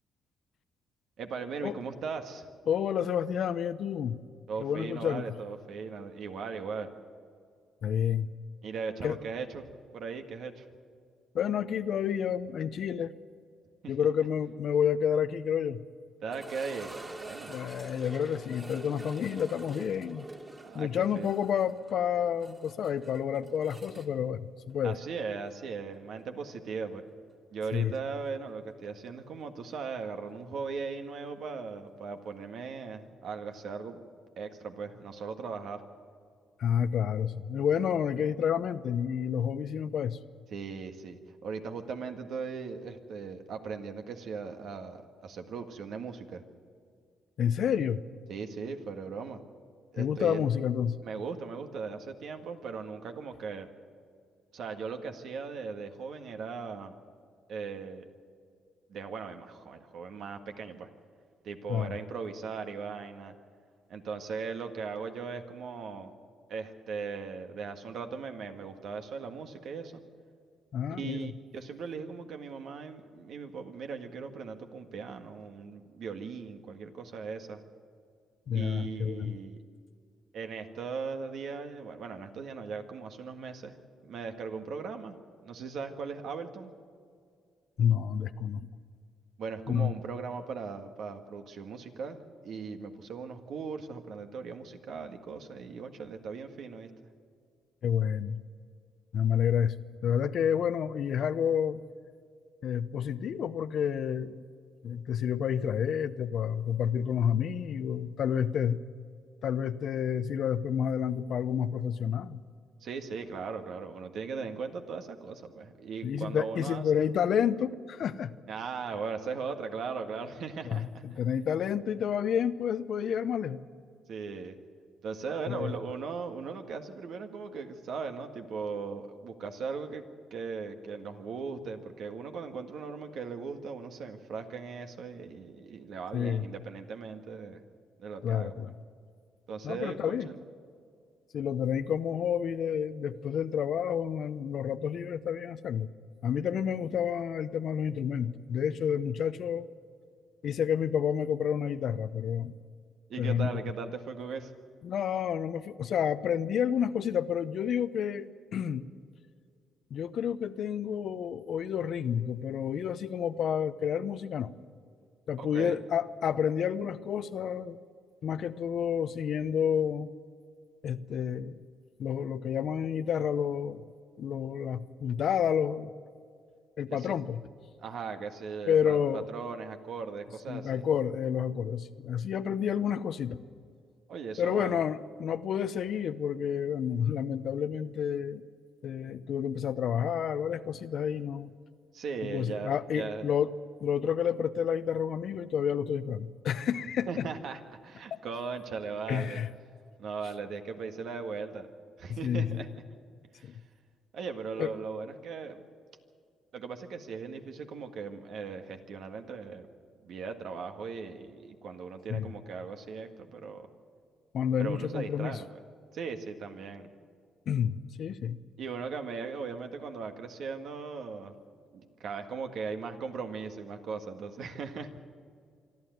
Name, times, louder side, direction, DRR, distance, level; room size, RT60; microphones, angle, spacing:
voice 1, 1.2-2.5 4.5-6.9 8.6-10.6 13.8-14.1 16.2-17.6 20.6-21.3 24.8-27.0 27.5-34.0 34.4-35.8 40.5-46.4 48.3-49.4 49.9-50.5 51.0-53.7 54.5-56.9 57.5-58.1 58.9-60.9 61.4-63.3 63.9-66.1 66.5-70.0 71.0-77.6 78.5-79.6 80.3-83.8 84.0-85.2 85.4-86.7 89.4-96.9 112.8-116.9 118.5-121.0 124.1-124.6 125.0-130.1 130.3-137.6 138.0-138.5 139.5-140.4 153.1-154.5 165.4-165.8 176.9-177.2 177.8-180.9 184.1-184.8 191.9-193.3 197.1-199.4 200.0-201.7 202.0-202.7 203.4-203.5 204.1-205.6 206.5-209.7 210.0-213.7 214.6-215.5 215.9-216.9 218.6-221.3 221.7-225.0, right 5 dB, 70° right, 6 dB, 1.8 m, -38 dB
voice 2, 2.7-4.2 4.6-5.2 7.8-8.3 9.0-9.2 11.3-13.1 13.9-15.8 17.5-20.3 20.7-25.0 27.7-27.9 36.6-40.2 47.4-48.0 50.0-51.0 61.7-62.0 70.7-71.3 78.5-79.3 87.8-88.7 89.7-89.9 97.8-98.4 99.1-99.7 100.0-101.8 102.6-104.4 104.8-108.8 109.4-112.4 116.0-118.3 120.6-123.6 125.5-125.7 136.1-136.5 138.2-138.7 139.6-140.3 141.3-145.9 146.2-149.7 150.4-152.6 153.2-153.6 154.8-158.8 159.9-164.5 165.3-167.8 168.2-170.1 170.8-171.6 172.0-173.8 174.2-175.9 176.8-177.4 178.7-179.3 180.5-183.4 184.4-188.4 188.8-191.5 192.2-193.5 193.8-197.3 198.1-198.2 199.1-199.5 202.1-202.5 203.4-203.5 204.6-204.7 212.1-212.3 214.3-215.4 217.5-218.4, left 8 dB, 65° left, 14 dB, 0.8 m, -30 dB
sound 1, 16.3-25.2 25.5-25.6 26.2-26.3 28.9-29.0, right 2 dB, 20° right, 2.5 m, -46 dB
25.5 x 12.0 x 9.4 m, 2.2 s
cardioid pair, 90°, 0 cm